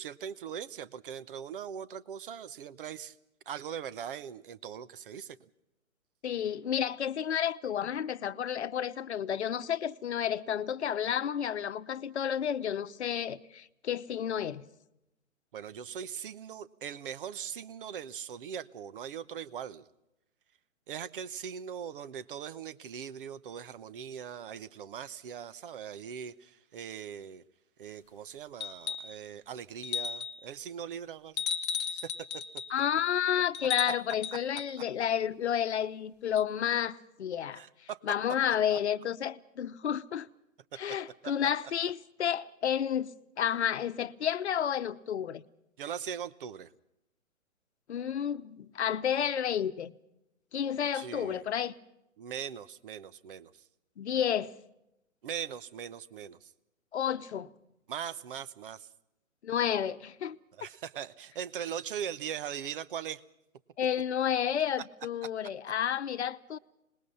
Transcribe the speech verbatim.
cierta influencia, porque dentro de una u otra cosa siempre hay s- algo de verdad en, en todo lo que se dice. Sí, mira, ¿qué signo eres tú? Vamos a empezar por, la- por esa pregunta. Yo no sé qué signo eres, tanto que hablamos y hablamos casi todos los días, yo no sé qué signo eres. Bueno, yo soy signo, el mejor signo del zodíaco, no hay otro igual. Es aquel signo donde todo es un equilibrio, todo es armonía, hay diplomacia, ¿sabes? Hay, eh, eh, ¿cómo se llama? Eh, alegría. Es el signo Libra, ¿vale? Ah, claro, por eso lo, el de la, el- lo de la diplomacia. Vamos a ver, entonces, tú, tú naciste en, ajá, en septiembre o en octubre. Yo nací en octubre. Mm, antes del veinte, quince de octubre, Sí, por ahí. menos, menos, menos. Diez, Menos, menos, menos. ocho, Más, más, más. nueve. Entre el ocho y el diez, adivina cuál es. El nueve de octubre. Ah, mira tú.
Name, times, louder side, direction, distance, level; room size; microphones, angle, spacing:
voice 1, 0.0-3.1 3.5-5.5 15.5-19.9 20.9-27.4 27.8-31.4 31.9-32.4 37.5-38.0 38.7-38.8 40.7-40.8 41.2-41.3 45.8-46.7 50.9-51.5 52.2-53.5 55.2-56.5 57.9-58.9 60.6-63.2, right 8 dB, 40° right, 1.0 m, -40 dB
voice 2, 6.2-14.7 32.7-37.6 38.0-40.3 40.8-43.1 43.4-45.4 47.9-49.9 50.5-51.7 54.0-54.5 56.9-57.5 59.4-60.4 63.8-66.6, left 9 dB, 55° left, 1.0 m, -31 dB
Glass Bell Ringing, 28.6-29.2 29.8-30.4 31.4-32.8 33.5-34.7 36.4-36.5, left 7 dB, 20° left, 0.7 m, -35 dB
25.5 x 20.5 x 5.6 m
figure-of-eight pair, 135°, 40 cm